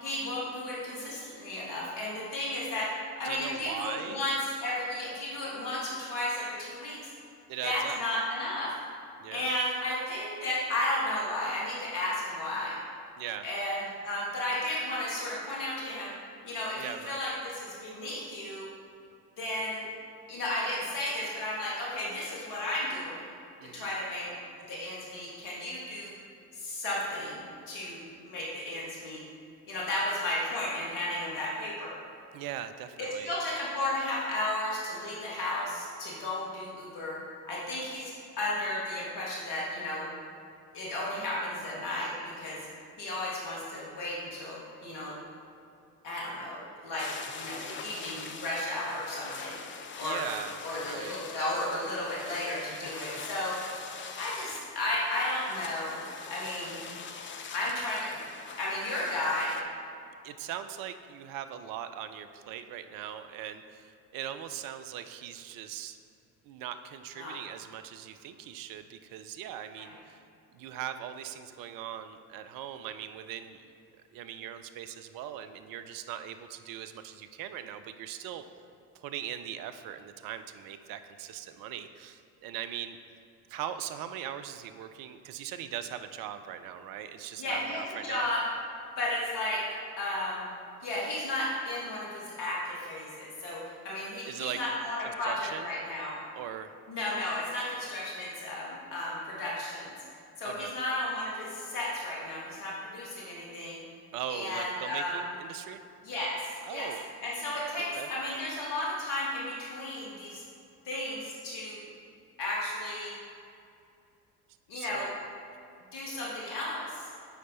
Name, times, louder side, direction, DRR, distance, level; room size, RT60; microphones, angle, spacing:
voice 1, 0.0-2.9 3.2-7.0 7.6-8.8 9.3-12.8 13.4-16.1 16.4-18.7 19.4-19.8 20.3-23.3 23.6-24.4 24.7-26.1 26.5-28.0 28.2-29.2 29.7-31.9 33.0-37.2 37.4-40.1 40.7-42.6 43.0-45.1 46.0-47.1 47.3-49.6 50.0-50.2 50.6-53.6 54.2-56.0 56.3-56.8 57.5-58.1 58.6-59.6 67.2-67.3 69.8-70.0 87.4-88.4 89.0-89.6 89.9-90.5 90.8-93.6 93.8-96.2 96.9-99.9 100.4-103.8 104.3-105.2 106.0-106.9 107.2-110.4 110.9-111.8 112.4-113.1 114.7-115.1 115.9-117.0, left 1 dB, 60° left, -5 dB, 1.7 m, -33 dB
voice 2, 3.2-4.2 7.5-8.0 9.2-9.5 13.2-13.5 16.8-17.2 23.6-23.9 32.3-33.3 50.0-51.2 60.2-66.0 66.4-70.2 70.5-73.7 74.1-78.4 78.9-83.0 83.5-88.3 94.3-94.6 95.0-95.7 96.3-96.7 100.4-100.7 104.1-105.8 106.7-107.1 107.8-108.1 114.7-115.1, right 10 dB, 45° right, 10 dB, 0.5 m, -40 dB
sound 1, 47.0-59.6, left 5 dB, 25° left, 0.5 m, -43 dB
8.0 x 4.6 x 4.1 m, 2.6 s
hypercardioid pair, 60°, 47 cm